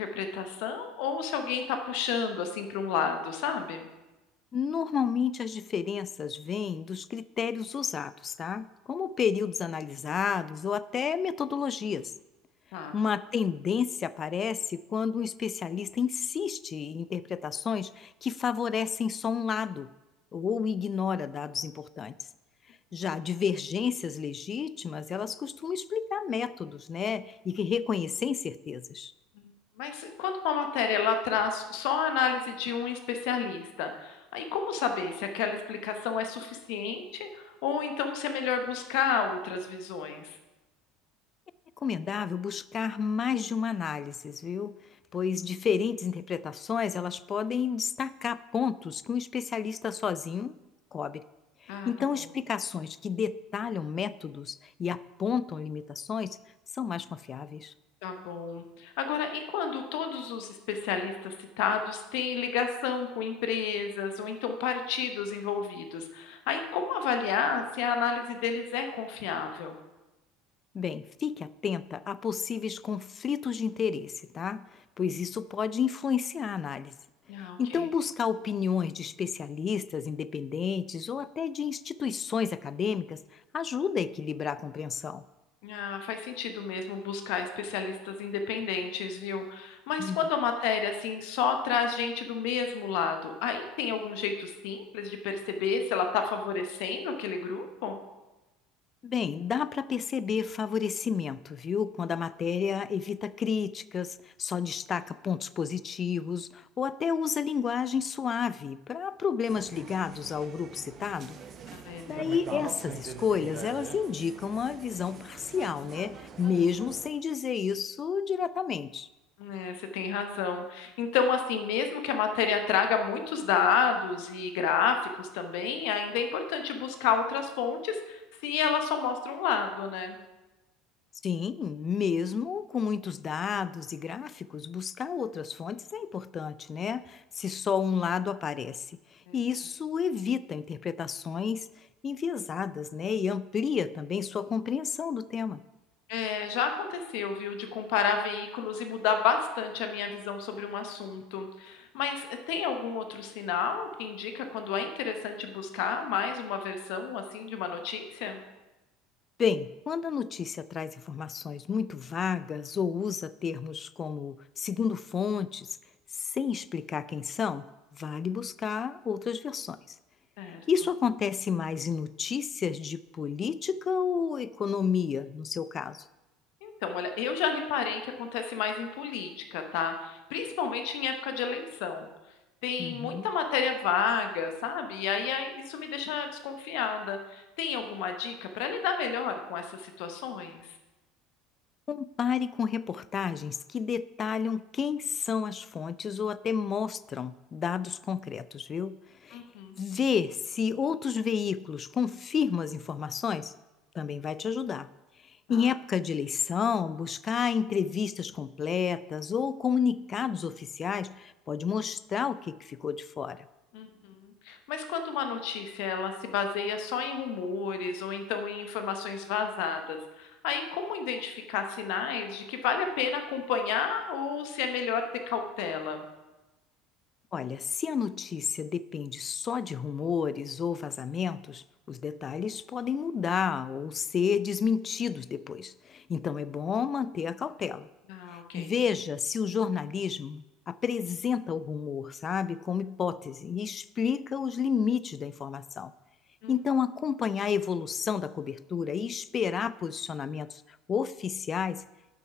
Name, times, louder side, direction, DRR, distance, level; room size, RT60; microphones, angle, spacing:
voice 1, 0.0-3.9 12.7-12.9 29.8-40.4 51.7-51.9 58.0-69.7 77.3-77.8 85.6-98.0 111.7-112.3 119.4-130.2 139.3-139.4 146.1-158.4 170.4-170.6 176.6-182.1 182.6-190.7 199.3-199.8 213.7-226.0 238.1-238.7 246.4-246.5, left 7 dB, 70° left, 7 dB, 1.0 m, -31 dB
voice 2, 4.5-12.1 12.9-19.9 20.3-22.2 22.9-29.1 41.8-44.8 45.1-50.5 50.9-51.2 51.6-56.4 56.7-57.7 70.7-76.9 77.4-85.2 90.0-90.2 99.0-111.4 112.1-119.1 131.2-141.7 142.0-145.6 159.4-165.8 166.2-167.7 167.9-170.0 170.7-176.0 182.8-183.3 191.9-199.4 199.8-203.5 203.9-204.9 205.5-213.4 227.3-237.9 238.3-245.9 246.5-251.9, left 7 dB, 40° left, 17 dB, 0.3 m, -31 dB
sound 1, 109.5-117.1, right 6 dB, 45° right, 0.9 m, -43 dB
9.4 x 6.1 x 4.7 m, 1.1 s
hypercardioid pair, 70°, 0 cm